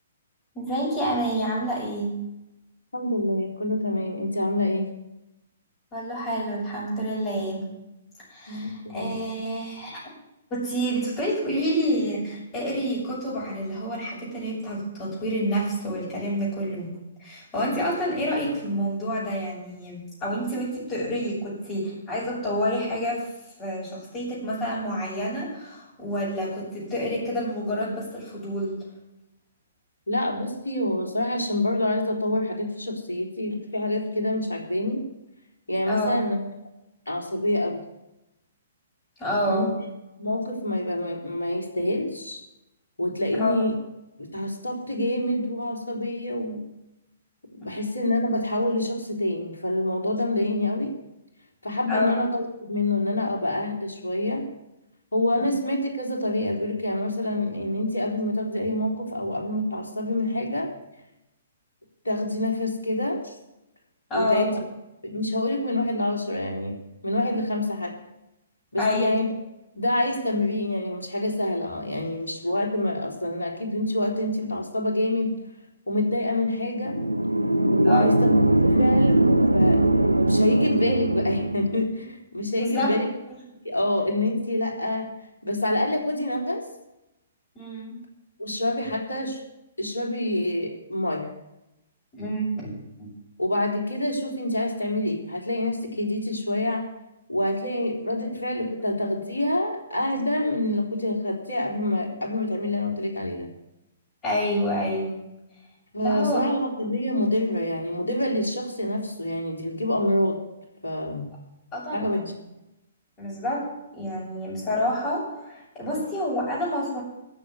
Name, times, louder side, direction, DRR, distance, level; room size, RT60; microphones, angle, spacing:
voice 1, 0.5-2.2 5.9-7.6 8.3-10.0 10.5-16.9 17.2-23.3 23.6-28.7 35.9-36.1 39.2-39.7 43.4-43.6 47.7-47.8 51.9-52.1 64.1-64.6 68.8-69.2 77.8-78.2 82.5-82.9 87.5-88.0 92.1-92.7 93.0-93.1 104.2-105.2 106.0-106.5 111.7-112.3 113.2-113.7 113.9-117.0, equal, 25° left, -7 dB, 6.8 m, -28 dB
voice 2, 2.9-4.9 8.5-9.2 30.1-35.0 35.7-36.4 37.1-37.8 39.5-39.7 40.2-42.4 43.0-43.8 44.2-46.6 47.5-50.9 51.6-54.5 55.1-60.7 62.0-63.4 64.1-64.5 65.0-66.8 67.0-68.0 68.7-69.3 69.8-75.3 75.9-77.0 77.6-78.4 78.6-79.2 79.5-79.8 80.2-83.1 83.6-85.1 85.4-86.7 88.4-89.4 89.8-91.3 93.4-96.9 97.3-103.5 105.9-110.4 110.8-111.3 111.9-112.3, left 1 dB, 70° left, 0 dB, 3.8 m, -26 dB
sound 1, 76.8-81.8, right 1 dB, 85° right, 0.6 m, -20 dB
14.0 x 7.2 x 9.7 m, 0.92 s
figure-of-eight pair, 120°, 0 cm